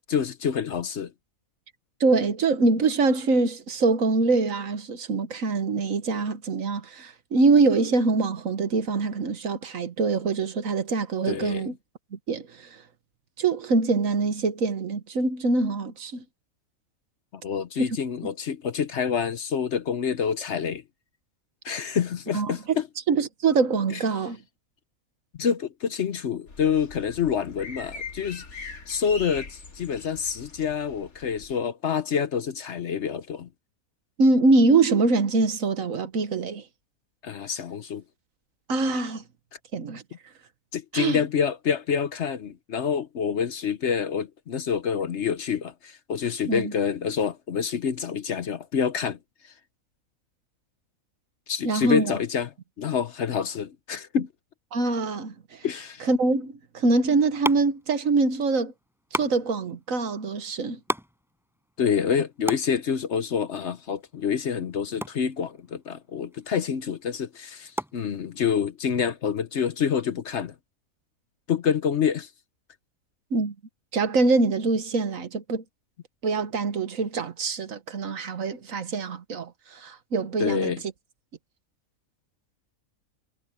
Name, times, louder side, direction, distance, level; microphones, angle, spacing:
voice 1, 0.1-1.1 11.3-11.7 17.3-20.8 21.6-22.9 23.9-24.0 25.4-33.5 37.2-38.0 40.7-49.2 49.4-49.5 51.5-52.5 52.8-54.3 55.6-56.1 61.8-70.5 71.5-72.3 80.4-80.8, left 7 dB, 55° left, 1.0 m, -27 dB
voice 2, 2.0-11.8 12.1-12.8 13.4-16.2 21.7-21.8 22.3-22.6 23.1-24.4 34.2-36.6 38.7-39.2 39.7-40.0 40.9-41.2 46.4-46.7 51.6-52.1 54.7-55.6 56.1-58.7 59.1-60.8 73.3-73.5 73.9-75.6 76.2-80.7, right 3 dB, 65° right, 1.7 m, -24 dB
sound 1, 26.5-31.5, left 4 dB, 75° left, 2.6 m, -41 dB
sound 2, 56.8-68.7, equal, ahead, 5.3 m, -38 dB
omnidirectional pair, 1.5 m